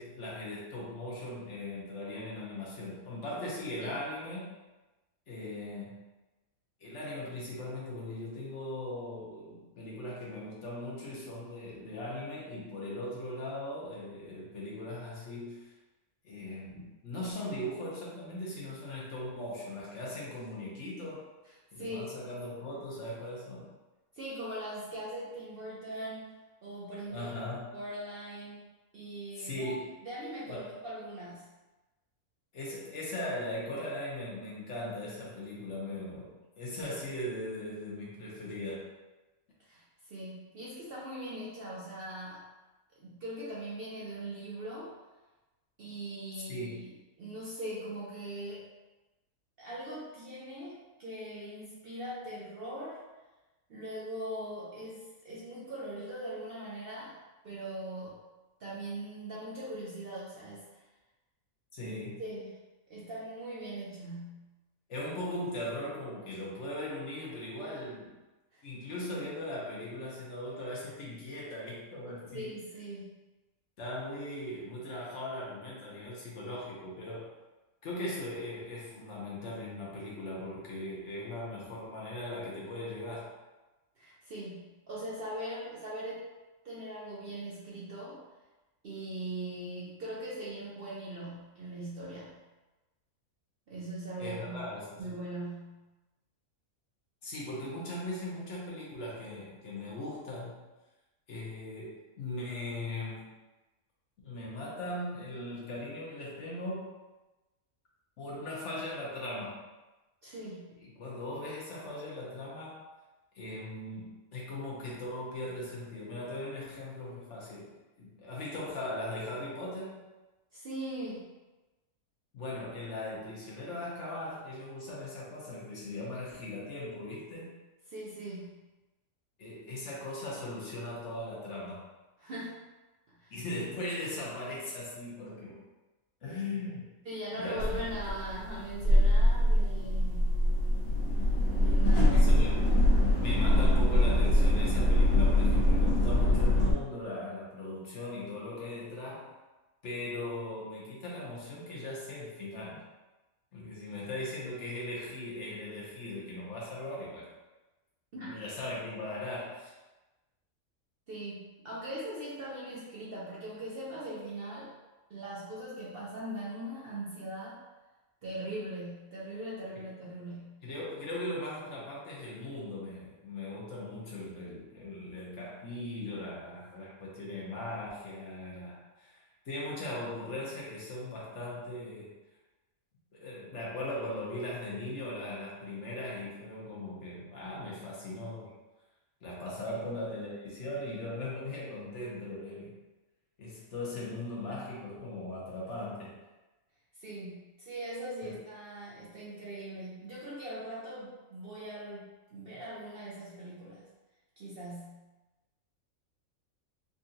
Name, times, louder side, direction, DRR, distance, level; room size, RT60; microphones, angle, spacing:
voice 1, 0.0-4.5 5.3-6.0 6.8-15.7 16.2-21.2 21.7-23.7 27.1-27.7 29.4-29.9 30.5-30.7 32.5-38.9 46.5-46.8 61.7-62.2 64.9-68.1 68.6-72.5 73.8-77.3 77.8-83.3 94.2-95.2 97.2-100.6 101.3-103.3 104.2-106.9 108.2-109.6 110.8-112.8 113.3-117.7 118.0-119.9 122.3-127.5 129.4-131.8 133.3-135.6 136.2-136.9 137.3-137.9 142.1-142.7 143.2-149.3 149.8-152.8 153.5-157.3 158.1-159.7 169.8-169.9 170.6-182.1 183.1-188.5 189.2-192.7 193.4-196.2 198.2-198.3, left 1 dB, 60° left, -5 dB, 1.0 m, -39 dB
voice 2, 21.8-22.1 24.1-26.3 26.6-27.4 27.7-28.6 28.9-29.7 30.0-31.5 39.7-42.4 43.0-44.9 45.8-48.6 49.6-53.0 53.7-57.2 57.4-58.2 58.6-60.6 61.8-61.9 62.2-62.6 62.9-64.5 68.5-68.6 72.3-73.1 84.0-86.2 86.6-88.2 88.8-92.4 93.7-94.7 95.0-95.8 110.2-110.8 120.5-121.3 127.9-128.6 132.2-132.6 133.1-133.3 137.1-140.4 141.5-142.3 158.1-158.3 161.1-164.7 165.1-167.6 168.2-170.6 189.7-189.9 197.0-202.1 202.3-203.8 204.4-205.0, right 1 dB, 55° right, -7 dB, 0.7 m, -41 dB
Elevator Ride and Door Open Merchants Bldg, 137.6-146.7, left 1 dB, 90° left, 1.3 m, -23 dB
3.7 x 2.3 x 2.6 m, 1.1 s
omnidirectional pair, 1.5 m